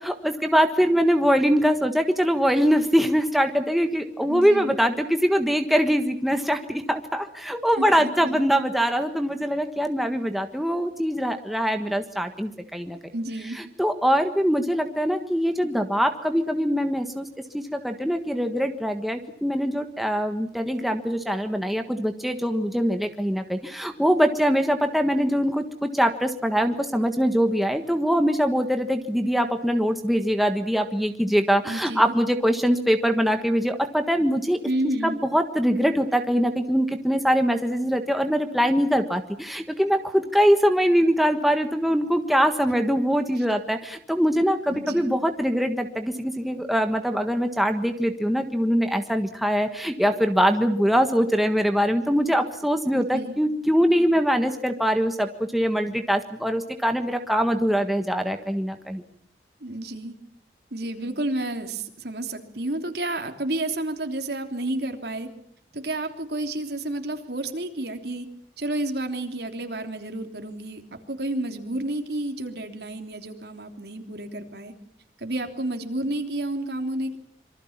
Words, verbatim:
उसके बाद फिर मैंने वायलिन का सोचा कि चलो वायलिन अब सीखना स्टार्ट करते हैं क्योंकि वो भी मैं बताती हूँ किसी को देख कर के ही सीखना स्टार्ट किया था। वो बड़ा अच्छा बंदा बजा रहा था तो मुझे लगा कि यार मैं भी बजाती हूँ, वो चीज़ रहा रहा है मेरा स्टार्टिंग से कहीं न कहीं। जी। तो और भी मुझे लगता है ना कि ये जो दबाव कभी-कभी मैं महसूस इस चीज़ का करती हूँ ना कि रिग्रेट रह गया है क्योंकि मैंने जो अ, टेलीग्राम पे जो चैनल बनाई या कुछ बच्चे जो मुझे मिले कहीं न कहीं, वो बच्चे हमेशा पता है मैंने जो उनको कुछ चैप्टर्स पढ़ाए उनको समझ में जो भी आए, तो वो हमेशा बोलते रहते हैं कि दीदी आप अपना नोट्स भेजिएगा, दीदी आप ये कीजिएगा, जी। आप मुझे क्वेश्चंस पेपर बना के भेजिए और पता है मुझे इस हुँ, चीज़ का हुँ। बहुत रिग्रेट होता है कहीं न कहीं कि उनके इतने सारे मैसेजेस रहते हैं और मैं रिप्लाई नहीं कर पाती, क्योंकि मैं खुद का ही समय नहीं निकाल पा रही हूँ, तो मैं उनको क्या समय दूँ, वो चीज़ हो जाता है। तो मुझे ना कभी-कभी जी। बहुत रिग्रेट लगता है किसी-किसी के अ, मतलब अगर मैं चैट देख लेती हूँ ना कि उन्होंने ऐसा लिखा है या फिर बाद में बुरा सोच रहे हैं मेरे बारे में, तो मुझे अफ़सोस भी होता है कि जी। क्यों क्यों नहीं मैं मैनेज कर पा रही हूँ सब कुछ, ये मल्टीटास्किंग और उसके कारण मेरा काम अधूरा रह जा रहा है कहीं न कहीं। जी। जी, बिल्कुल मैं स समझ सकती हूँ। तो क्या कभी ऐसा मतलब जैसे आप नहीं कर पाए, तो क्या आपको कोई चीज़ ऐसे मतलब फ़ोर्स नहीं किया कि चलो इस बार नहीं किया, अगले बार मैं ज़रूर करूँगी? आपको कभी मजबूर नहीं की जो डेडलाइन या जो काम आप नहीं पूरे कर पाए? कभी आपको मजबूर नहीं किया उन कामों ने?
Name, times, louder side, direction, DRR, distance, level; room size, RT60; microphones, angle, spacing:
voice 1, 0.0-13.0 13.8-17.3 17.5-34.6 35.0-59.0, equal, ahead, 6 dB, 1.5 m, -23 dB
voice 2, 4.3-4.7 7.8-8.4 13.1-13.6 31.7-32.1 34.6-35.2 43.4-43.5 44.7-45.2 52.9-53.4 59.6-60.1 60.7-65.3 65.7-68.3 68.6-70.8 71.1-74.7 75.2-77.2, right 1 dB, 70° right, 5 dB, 3.4 m, -30 dB
26.5 x 23.5 x 7.4 m, 0.65 s
head